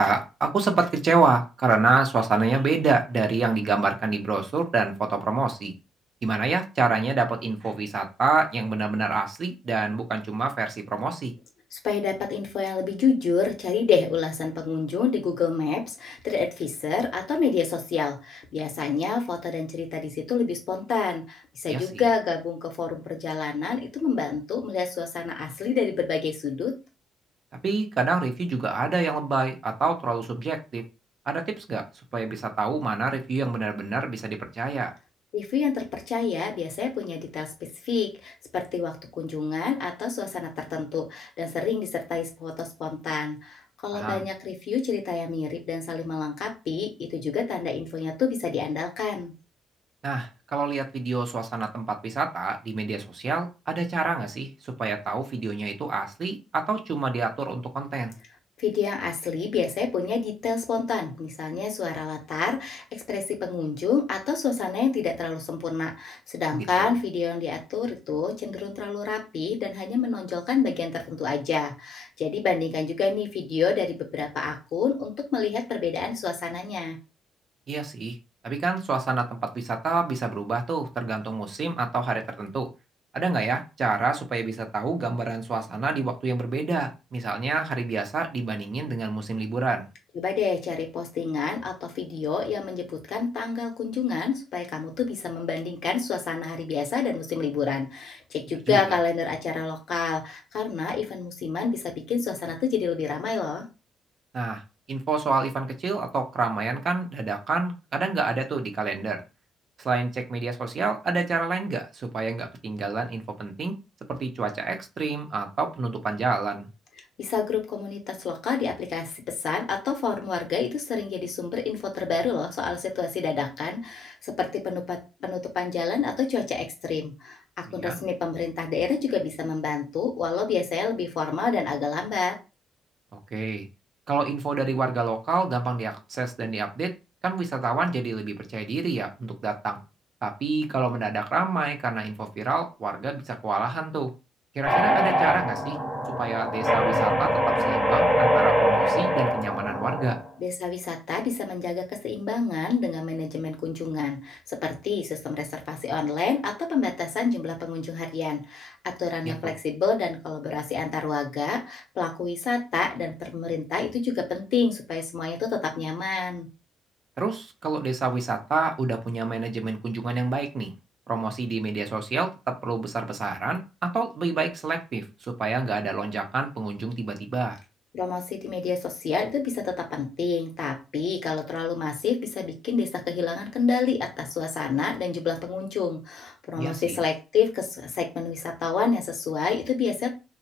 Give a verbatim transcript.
Aku sempat kecewa karena suasananya beda dari yang digambarkan di brosur dan foto promosi. Gimana ya caranya dapat info wisata yang benar-benar asli dan bukan cuma versi promosi? Supaya dapat info yang lebih jujur, cari deh ulasan pengunjung di Google Maps, TripAdvisor, atau media sosial. Biasanya foto dan cerita di situ lebih spontan. Bisa Ya juga sih. gabung ke forum perjalanan, itu membantu melihat suasana asli dari berbagai sudut. Tapi kadang review juga ada yang lebay atau terlalu subjektif. Ada tips nggak supaya bisa tahu mana review yang benar-benar bisa dipercaya? Review yang terpercaya biasanya punya detail spesifik, seperti waktu kunjungan atau suasana tertentu, dan sering disertai foto spontan. Kalau Paham? banyak review cerita yang mirip dan saling melengkapi, itu juga tanda infonya tuh bisa diandalkan. Nah, kalau lihat video suasana tempat wisata di media sosial, ada cara nggak sih supaya tahu videonya itu asli atau cuma diatur untuk konten? Video yang asli biasanya punya detail spontan, misalnya suara latar, ekspresi pengunjung, atau suasana yang tidak terlalu sempurna. Sedangkan Gitu. video yang diatur itu cenderung terlalu rapi dan hanya menonjolkan bagian tertentu aja. Jadi bandingkan juga nih video dari beberapa akun untuk melihat perbedaan suasananya. Iya sih, tapi kan suasana tempat wisata bisa berubah tuh tergantung musim atau hari tertentu. Ada nggak ya cara supaya bisa tahu gambaran suasana di waktu yang berbeda? Misalnya hari biasa dibandingin dengan musim liburan. Coba deh cari postingan atau video yang menyebutkan tanggal kunjungan supaya kamu tuh bisa membandingkan suasana hari biasa dan musim liburan. Cek Bener juga juga. kalender acara lokal, karena event musiman bisa bikin suasana tuh jadi lebih ramai loh. Nah, info soal event kecil atau keramaian kan dadakan kadang nggak ada tuh di kalender. Selain cek media sosial, ada cara lain nggak supaya nggak ketinggalan info penting seperti cuaca ekstrim atau penutupan jalan? Bisa grup komunitas lokal di aplikasi pesan atau forum warga itu sering jadi sumber info terbaru loh soal situasi dadakan seperti penupat- penutupan jalan atau cuaca ekstrim. Oh Akun ya? resmi pemerintah daerah juga bisa membantu, walau biasanya lebih formal dan agak lambat. Oke, kalau info dari warga lokal gampang diakses dan diupdate, kan wisatawan jadi lebih percaya diri ya untuk datang. Tapi kalau mendadak ramai karena info viral, warga bisa kewalahan tuh. Kira-kira ada cara nggak sih supaya desa wisata tetap seimbang antara promosi dan kenyamanan warga? Desa wisata bisa menjaga keseimbangan dengan manajemen kunjungan, seperti sistem reservasi online atau pembatasan jumlah pengunjung harian. Aturan Ya yang tuh. fleksibel dan kolaborasi antar warga, pelaku wisata, dan pemerintah itu juga penting supaya semuanya itu tetap nyaman. Terus kalau desa wisata udah punya manajemen kunjungan yang baik nih, promosi di media sosial tetap perlu besar-besaran atau lebih baik selektif supaya nggak ada lonjakan pengunjung tiba-tiba? Promosi di media sosial itu bisa tetap penting, tapi kalau terlalu masif bisa bikin desa kehilangan kendali atas suasana dan jumlah pengunjung. Ya Promosi sih. selektif ke segmen wisatawan yang sesuai itu biasanya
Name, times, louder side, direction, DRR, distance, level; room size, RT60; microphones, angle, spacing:
voice 1, 0.0-5.7 6.2-11.3 21.7-22.0 27.6-30.8 31.3-31.8 32.1-34.9 43.9-44.2 50.0-58.1 66.5-66.9 77.7-78.2 78.4-82.7 83.1-89.9 98.5-99.0 104.3-104.6 104.9-109.2 109.8-113.7 114.1-116.7 127.7-128.0 133.3-133.7 134.1-136.9 137.2-139.8 140.2-144.1 144.5-145.8 146.1-150.2 159.2-159.5 167.2-170.7 171.1-177.6 186.6-187.0, right 4 dB, 50° right, 5 dB, 0.6 m, -27 dB
voice 2, 11.7-26.8 35.3-37.5 37.8-49.3 58.6-77.0 90.1-103.6 117.2-132.4 150.4-166.5 177.9-190.1, left 5 dB, 70° left, 3 dB, 0.7 m, -28 dB
sound 1, 144.6-150.2, equal, 10° left, 0.7 m, -23 dB
2.9 x 2.0 x 2.8 m, 0.29 s
cardioid pair, 90°, 0 cm